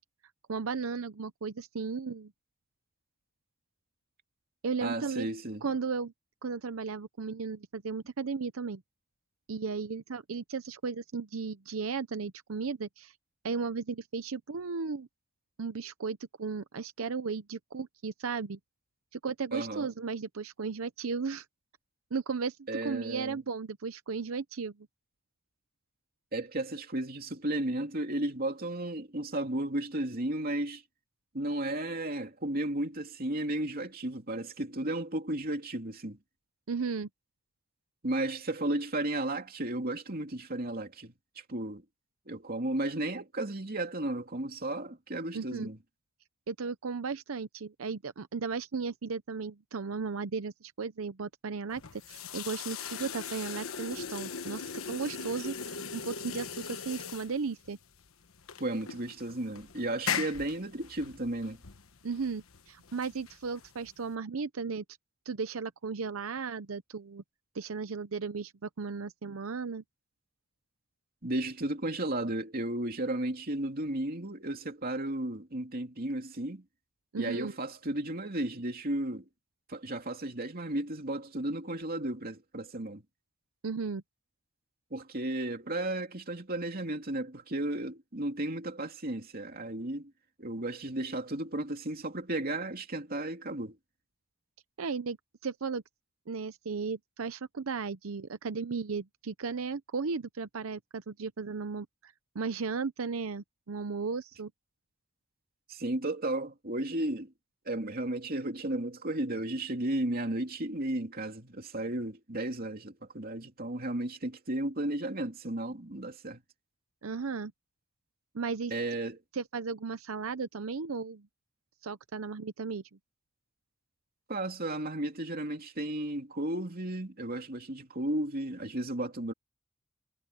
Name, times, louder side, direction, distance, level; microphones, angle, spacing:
voice 1, 0.5-2.3 4.6-5.3 5.6-6.1 6.4-8.8 9.5-13.2 13.4-15.1 15.6-18.6 19.1-21.5 22.1-24.7 36.7-37.1 45.3-45.7 46.5-57.8 62.0-64.8 65.3-67.2 67.5-69.8 77.1-77.5 83.6-84.0 94.8-95.2 95.4-95.8 96.3-104.5 117.0-117.5 118.3-118.7 119.3-121.3 121.8-122.8, right 5 dB, 90° right, 0.7 m, -35 dB
voice 2, 4.8-5.6 19.5-19.9 22.7-23.4 26.3-30.8 31.3-36.2 38.0-41.1 41.5-41.8 42.3-45.8 58.6-61.6 71.2-76.6 77.1-79.3 79.7-83.0 84.9-90.1 90.4-93.8 105.7-107.3 107.7-116.4 118.7-119.2 124.3-129.3, right 1 dB, 45° right, 2.8 m, -34 dB
sound 1, 51.7-64.1, left 6 dB, 85° left, 1.3 m, -40 dB
head